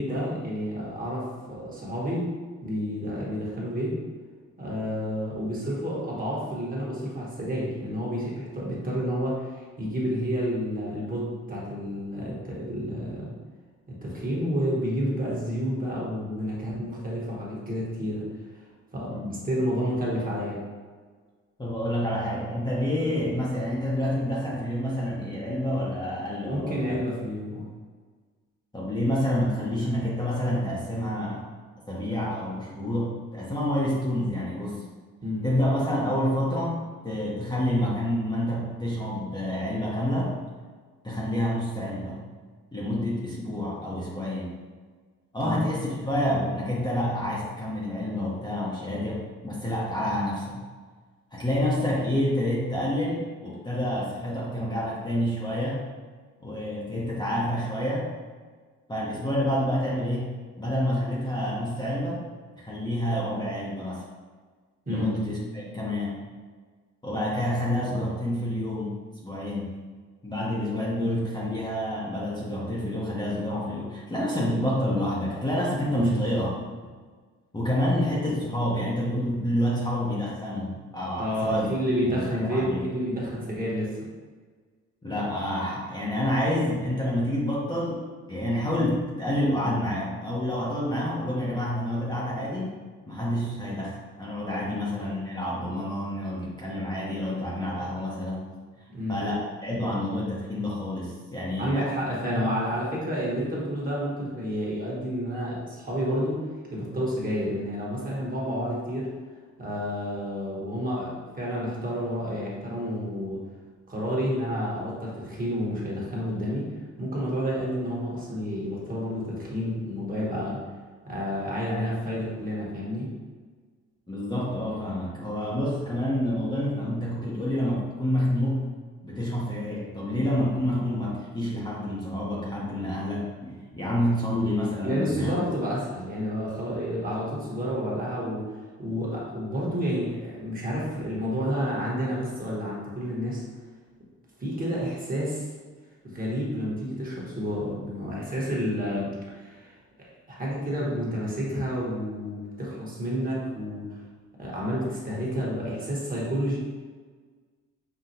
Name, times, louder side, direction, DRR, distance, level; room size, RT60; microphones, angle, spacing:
voice 1, 0.0-2.2 2.6-4.0 4.6-13.3 13.9-18.3 18.5-18.6 18.9-20.6 26.4-27.7 35.2-35.4 45.4-45.6 64.9-65.1 75.9-76.2 81.2-84.0 94.7-94.9 98.9-99.2 101.6-109.1 109.6-113.4 113.9-116.7 117.0-120.6 121.0-123.1 134.8-138.5 138.8-143.4 144.4-145.5 146.0-149.7 150.3-154.0 154.4-156.6, equal, 30° right, -5 dB, 1.3 m, -30 dB
voice 2, 21.6-27.0 28.7-31.5 31.9-34.8 35.4-40.3 41.0-42.2 42.7-44.5 45.3-50.6 51.3-55.8 56.4-58.1 58.9-62.2 62.6-64.1 64.9-66.2 67.0-68.9 69.2-69.8 70.2-76.5 77.5-82.8 85.0-92.7 93.1-98.4 99.1-101.9 102.3-102.5 124.1-128.7 129.0-135.4, left 1 dB, 15° left, -6 dB, 0.8 m, -28 dB
5.7 x 2.4 x 2.7 m, 1.5 s
cardioid pair, 90°, 30 cm